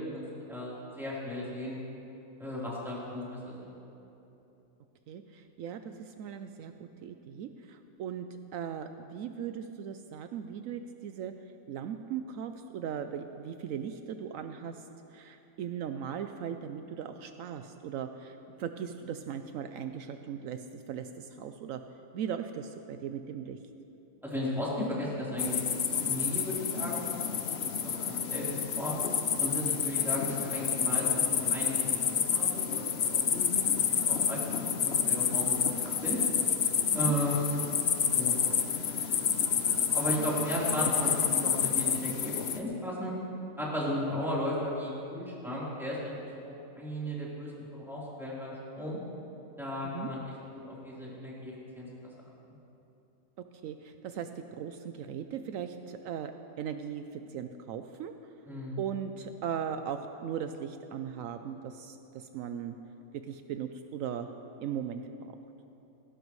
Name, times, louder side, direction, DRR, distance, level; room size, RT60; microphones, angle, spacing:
voice 1, 0.0-1.8 2.4-3.7 24.2-25.6 26.0-28.9 29.4-32.8 33.1-33.3 33.9-36.2 36.9-37.7 37.9-38.6 39.6-43.1 43.6-46.1 46.5-49.0 49.6-52.1 58.4-58.8, equal, ahead, -8 dB, 3.7 m, -35 dB
voice 2, 5.1-6.7 7.0-11.3 11.7-14.8 15.1-21.8 22.1-23.6 36.9-37.1 49.8-50.1 53.6-58.1 58.8-62.7 63.3-64.3 64.6-65.3, right 8 dB, 75° right, 7 dB, 1.0 m, -38 dB
Crickets on the dune, 25.4-42.6, left 7 dB, 55° left, 0.9 m, -29 dB
18.5 x 17.0 x 3.2 m, 2.9 s
omnidirectional pair, 1.4 m